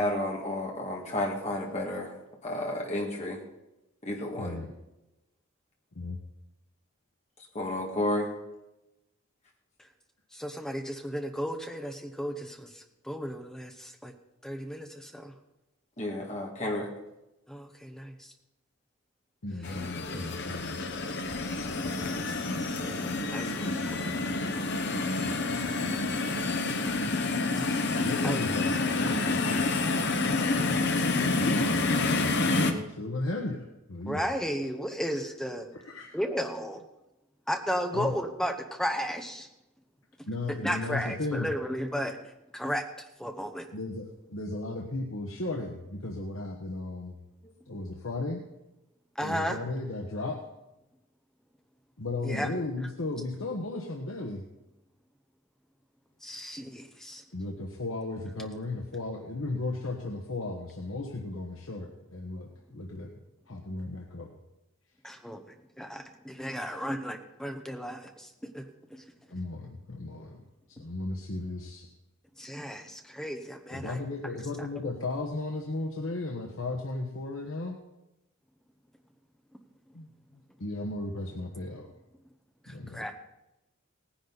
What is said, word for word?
Um, or um, trying to find a better uh, entry, either one. Mm-hmm. What's going on, Corey? So somebody just was in a gold trade. I see gold just was booming over the last like thirty minutes or so. Yeah, uh, Kenrick. Oh, okay, nice. Mm-hmm. Right, what is the, you know, I thought gold was about to crash. No, not crash, but literally, but correct for a moment. There's a, there's a lot of people shorting because of what happened on, what was it, Friday? Uh-huh. Friday, that drop. But on yeah. the daily, we still, we still bullish on daily. Jeez. Look, the four hours recovery, the four hours, it's been growth structure in the four hours, so most people going short, and look, look at it. Popping right back up. Oh my God. And they gotta run like run with their lives. Come on, come on. So I'm gonna see this. That's crazy, man. I, I, I it's like a thousand on this move today. I'm at five twenty-four right now. Yeah, I'm gonna request my payout. Congrats.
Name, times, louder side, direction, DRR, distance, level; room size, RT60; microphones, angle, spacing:
voice 1, 0.0-2.1 2.4-3.4 4.0-4.6 7.5-8.3 16.0-16.9, left 1 dB, 30° left, -1 dB, 2.1 m, -31 dB
voice 2, 4.4-4.7 5.9-6.2 19.4-20.8 23.6-24.3 25.1-26.2 27.9-29.7 31.1-34.3 35.7-36.2 37.9-38.1 40.3-41.5 43.7-47.2 47.7-48.4 49.2-50.4 52.0-54.4 57.3-63.1 63.5-64.3 69.3-71.9 73.7-77.8 79.9-81.9 82.7-83.1, left 2 dB, 70° left, 1 dB, 1.2 m, -35 dB
voice 3, 10.3-14.1 14.4-15.3 17.5-18.3 20.1-20.3 21.8-22.4 22.8-24.0 28.2-28.5 34.1-35.7 36.1-36.8 37.5-39.5 40.6-43.7 49.2-49.6 52.2-52.5 56.2-57.2 65.0-65.4 65.8-69.0 72.4-74.0 82.6-83.1, equal, 5° left, 4 dB, 0.9 m, -34 dB
sound 1, 19.6-32.7, left 3 dB, 50° left, 1.0 m, -28 dB
18.0 x 10.0 x 4.1 m, 0.96 s
head